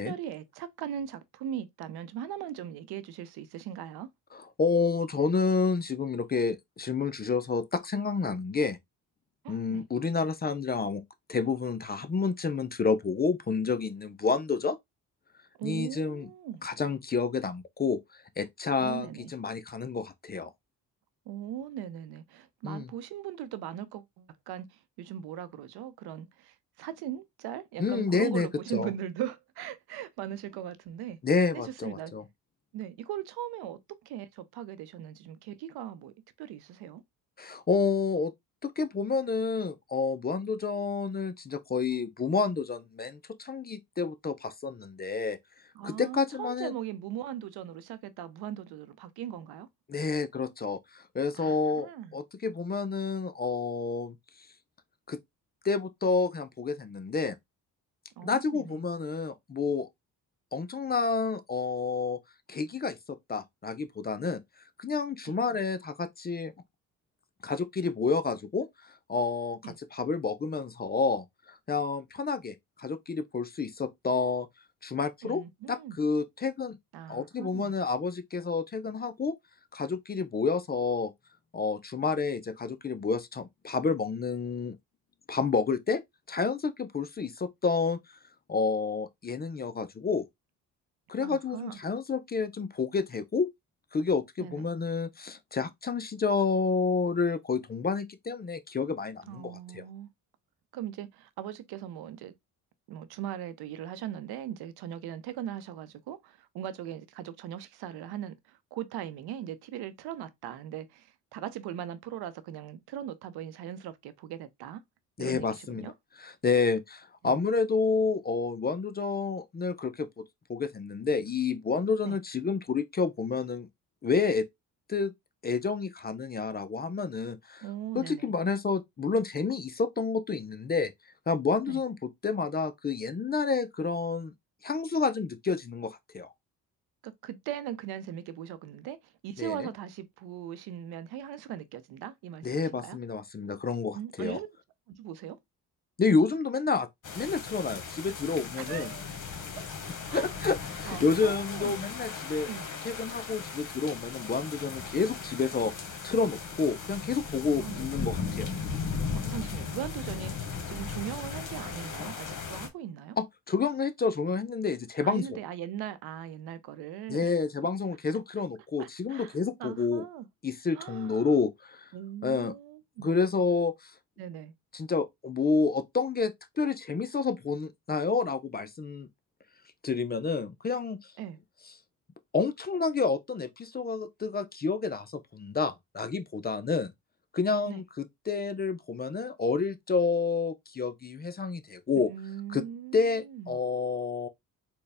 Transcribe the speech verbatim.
네. 특별히 애착하는 작품이 있다면 좀 하나만 좀 얘기해 주실 수 있으신가요? 어 저는 지금 이렇게 질문 주셔서 딱 생각나는 게 어 음 네. 우리나라 사람들이 아마 대부분 다 한 번쯤은 들어보고 본 적이 있는 무한도전이 좀 오. 가장 기억에 남고 어 애착이 네네. 좀 많이 가는 것 같아요. 어 네네네. 마 음. 보신 분들도 많을 거고 약간 요즘 뭐라 그러죠? 그런 사진 짤 약간 음 고런 네네. 걸로 보신 그쵸. 분들도 많으실 것 같은데 네. 네 맞죠, 좋습니다. 맞죠. 네 이거를 처음에 어떻게 접하게 되셨는지 좀 계기가 뭐 특별히 있으세요? 어 어떻게 보면은 어 무한도전을 진짜 거의 무모한도전 맨 초창기 때부터 봤었는데 아 처음 그때까지만 해 제목이 무모한도전으로 시작했다가 무한도전으로 바뀐 건가요? 네 그렇죠. 그래서 아. 어떻게 보면은 어 그때부터 그냥 보게 됐는데 어 따지고 네네. 보면은 뭐 '엄청난 어 계기가 있었다.'라기보다는 그냥 네. 주말에 다 같이 가족끼리 모여 가지고 어 네. 같이 밥을 먹으면서 그냥 편하게 가족끼리 볼 수 있었던 주말 프로? 딱 음음. 그 퇴근 어떻게 아. 보면은 아버지께서 퇴근하고 가족끼리 모여서 어 주말에 이제 가족끼리 모여서 저 밥을 먹는 밥 먹을 때 자연스럽게 볼 수 있었던 어 예능이어 가지고 그래 가지고 좀 아하. 자연스럽게 좀 보게 되고 그게 어떻게 네네. 보면은 제 학창 시절을 거의 동반했기 때문에 기억에 많이 남는 것 같아요. 어. 그럼 인제 아버지께서 뭐 인제 뭐 주말에도 일을 하셨는데 인제 저녁에는 퇴근을 하셔 가지고 온 가족이 이제 가족 저녁 식사를 하는 고 타이밍에 인제 티비를 틀어 놨다. 근데 다 같이 볼 만한 프로라서 그냥 틀어 놓다 보니 자연스럽게 보게 됐다. 네 요런 맞습니다. 얘기시군요. 네. 네. 아무래도 어 무한도전을 그렇게 보 보게 됐는데 이 무한도전을 네. 지금 돌이켜 보면은 '왜 애뜻 애정이 가느냐.'라고 하면은 어 솔직히 네네. 말해서 물론 재미있었던 것도 있는데 그냥 네. 무한도전을 볼 때마다 그 옛날의 그런 향수가 좀 느껴지는 것 같아요. 그러니까 그때는 그냥 재밌게 보셨는데 이제 와서 네. 다시 보시면 향 향수가 느껴진다 이 네 말씀이실까요? 맞습니다, 맞습니다. 그런 것 음 아 같아요. 요즘 자주 보세요? 네 요즘도 맨날 아 맨날 틀어 놔요. 집에 들어오면은 요즘도 아. 맨날 집에 음. 퇴근하고 집에 들어오면은 무한도전을 계속 집에서 틀어 놓고 그냥 계속 보고 어 있는 것 같아요. 아 잠시만요. 무한도전이 지금 종영을 한 게 아닌가요? 아직도 하고 있나요? 아 종영을 했죠. 종영을 했는데 이제 아 재방송. 했는데 아 옛날 아 옛날 거를. 네. 재방송을 계속 틀어 놓고 지금도 계속 보고 아하. 있을 정도로 예 오. 그래서 네네. 진짜 뭐 "어떤 게 특별히 재밌어서 보나요?"라고 말씀드리면은 그냥 예. '엄청나게 어떤 에피소드가 기억에 나서 본다.'라기보다는 그냥 네. 그때를 보면은 어릴 적 기억이 회상이 되고 그때 음. 어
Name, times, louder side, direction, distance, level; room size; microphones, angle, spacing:
voice 1, 0.0-4.1 9.4-9.8 15.6-16.6 18.8-19.3 21.3-31.2 31.5-32.1 32.7-37.0 45.7-49.7 51.4-52.2 58.2-58.7 65.2-65.3 69.6-69.7 75.2-76.0 76.9-77.7 91.2-91.8 94.4-94.7 99.3-100.1 100.7-102.3 102.9-114.8 115.2-115.9 117.2-117.4 122.0-122.2 127.6-128.3 131.7-131.8 137.0-143.0 143.9-144.5 144.9-145.4 148.6-149.0 149.5-149.7 150.0-150.3 150.8-151.9 152.5-152.7 157.6-157.9 159.3-163.2 165.0-167.3 168.8-170.3 170.7-171.3 171.9-173.2 174.2-174.5 181.2-181.4 187.7-187.8 191.9-193.6, right 11 dB, 75° right, 0.7 m, -39 dB
voice 2, 4.3-8.8 9.5-11.0 11.3-14.8 15.6-16.3 16.6-20.5 22.6-22.9 27.8-28.9 31.2-32.2 37.4-38.3 38.6-45.4 45.8-46.7 49.9-54.2 55.1-55.2 55.6-57.4 58.2-59.9 60.5-62.2 62.5-64.4 64.8-66.5 67.4-74.5 74.8-75.4 75.7-76.8 77.1-79.3 79.7-81.1 81.5-84.8 85.3-86.0 86.3-88.0 88.5-90.3 91.1-93.5 93.9-99.8 115.2-115.9 116.2-120.2 120.5-123.7 124.0-124.5 124.9-125.1 125.4-127.6 127.9-130.9 131.3-134.3 134.6-136.3 139.4-139.7 142.4-144.4 146.0-146.9 147.1-148.9 150.1-152.5 152.8-155.7 156.0-158.5 163.2-165.4 167.1-170.0 170.4-171.9 172.2-172.5 173.0-173.9 174.7-179.1 179.8-181.1 182.3-186.9 187.3-192.1 192.5-192.6 192.9-194.3, left 4 dB, 25° left, 0.4 m, -29 dB
sound 1, 147.0-162.7, left 5 dB, 50° left, 1.1 m, -37 dB
4.3 x 2.2 x 3.4 m
supercardioid pair, 65°, 39 cm